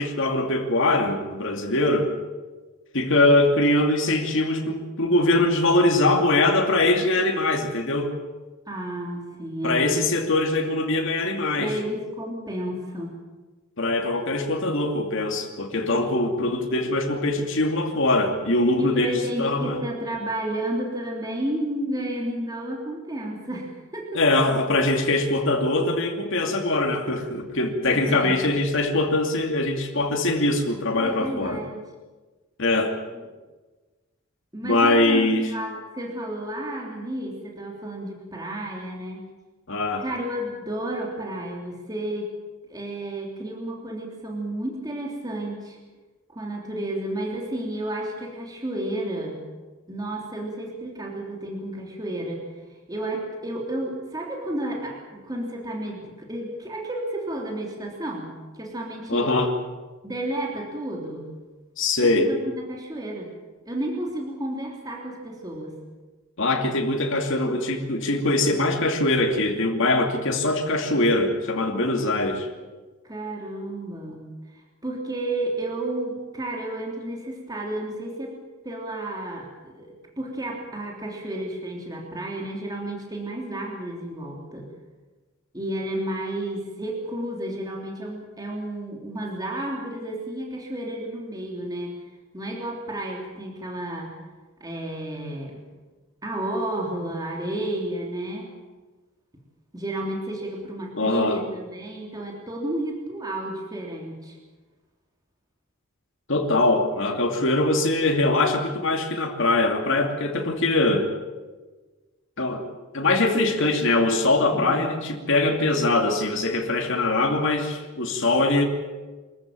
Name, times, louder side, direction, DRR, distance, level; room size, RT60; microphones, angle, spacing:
voice 1, 0.0-2.1 2.9-8.1 9.6-11.8 13.8-19.8 24.1-31.6 32.6-33.0 34.6-35.5 39.7-40.0 59.1-59.5 61.8-62.3 66.4-72.5 100.9-101.4 106.3-111.1 112.4-112.6 112.9-118.6, left 2 dB, 65° left, 2 dB, 2.6 m, -22 dB
voice 2, 8.7-9.9 11.6-13.2 18.8-24.2 27.9-28.5 31.0-31.8 34.5-39.2 40.0-42.3 42.7-45.8 46.3-49.4 49.9-52.5 52.9-59.3 60.0-61.4 62.0-63.3 63.6-65.8 67.4-67.6 73.0-78.3 78.6-84.7 85.5-92.0 92.3-94.2 94.6-95.6 96.2-98.5 99.7-104.4 114.5-115.0, right 1 dB, 20° right, -1 dB, 3.2 m, -32 dB
25.0 x 14.5 x 8.9 m, 1.3 s
head